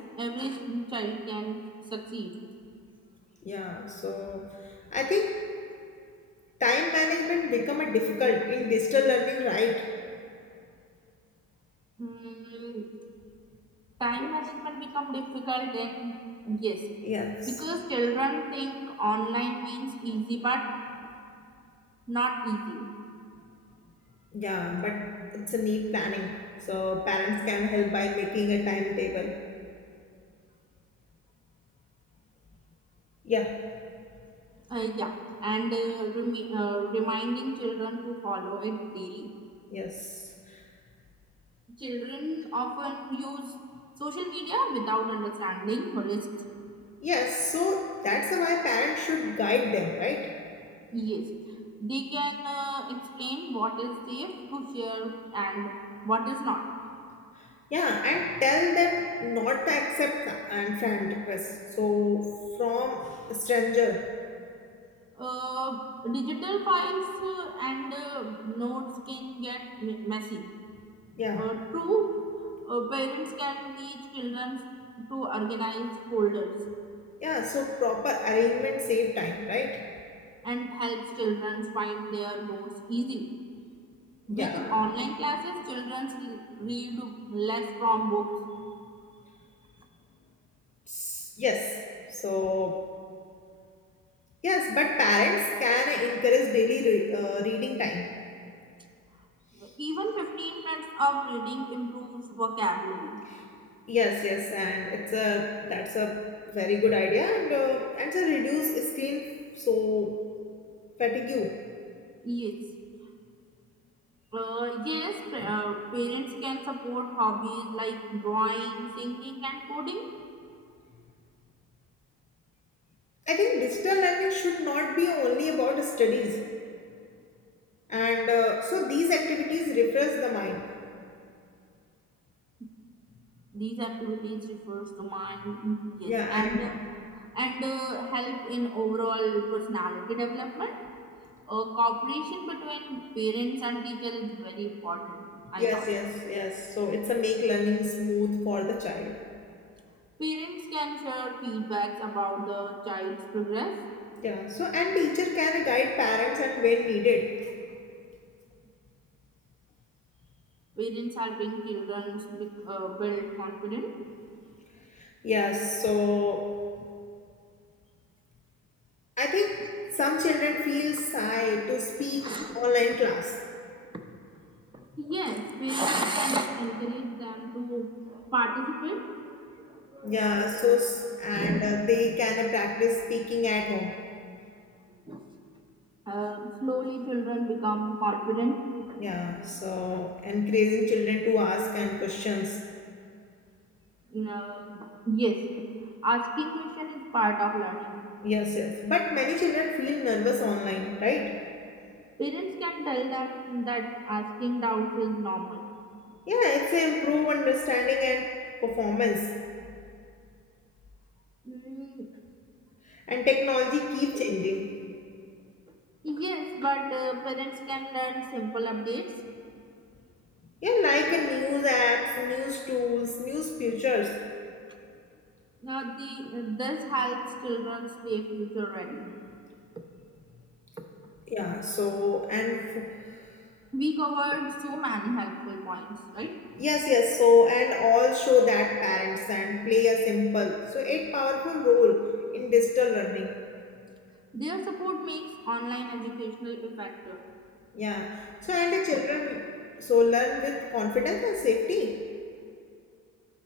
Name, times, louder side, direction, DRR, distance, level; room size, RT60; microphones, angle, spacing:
voice 1, 0.2-1.6 1.9-2.3 12.0-12.8 14.0-16.1 16.4-16.8 17.5-21.1 22.1-22.9 34.7-35.1 35.4-39.3 41.8-43.5 44.0-46.3 50.9-55.7 56.0-56.6 65.2-65.8 66.0-70.5 71.4-72.1 72.6-74.6 75.1-76.5 80.4-83.3 84.3-88.2 99.6-103.2 112.2-112.5 114.3-120.1 133.5-136.7 137.1-140.7 141.5-145.2 145.5-145.8 150.2-153.7 160.8-163.9 172.2-172.6 175.0-180.6 181.3-181.7 185.1-185.2 186.1-188.6 188.9-189.0 189.9-190.0 194.1-195.7 196.0-198.0 202.2-205.6 211.4-211.9 214.1-214.2 216.0-219.1 225.6-229.1 231.0-231.1 233.7-236.3 244.3-247.2 248.9-249.0, right 2 dB, 15° right, 4 dB, 0.8 m, -31 dB
voice 2, 3.5-5.4 6.6-9.9 17.1-17.5 24.3-25.1 25.3-26.3 26.7-29.4 33.3-33.6 39.7-40.6 47.0-50.3 57.4-64.0 71.2-71.5 77.2-79.8 84.3-84.7 90.9-91.8 92.1-92.8 94.4-98.1 99.6-99.7 103.3-103.4 103.9-109.3 109.5-110.2 111.0-111.6 123.3-126.4 127.9-130.7 136.1-136.7 145.6-149.2 154.2-157.4 165.0-166.5 169.2-169.6 170.0-172.3 172.5-173.3 180.0-183.9 189.0-192.6 198.2-201.3 206.3-208.3 208.6-209.3 212.9-214.7 220.6-224.2 231.3-233.2 236.6-243.3 247.7-249.4 249.8-252.0, left 4 dB, 25° left, 2 dB, 0.4 m, -26 dB
13.0 x 4.4 x 4.2 m, 2.4 s
cardioid pair, 95°, 34 cm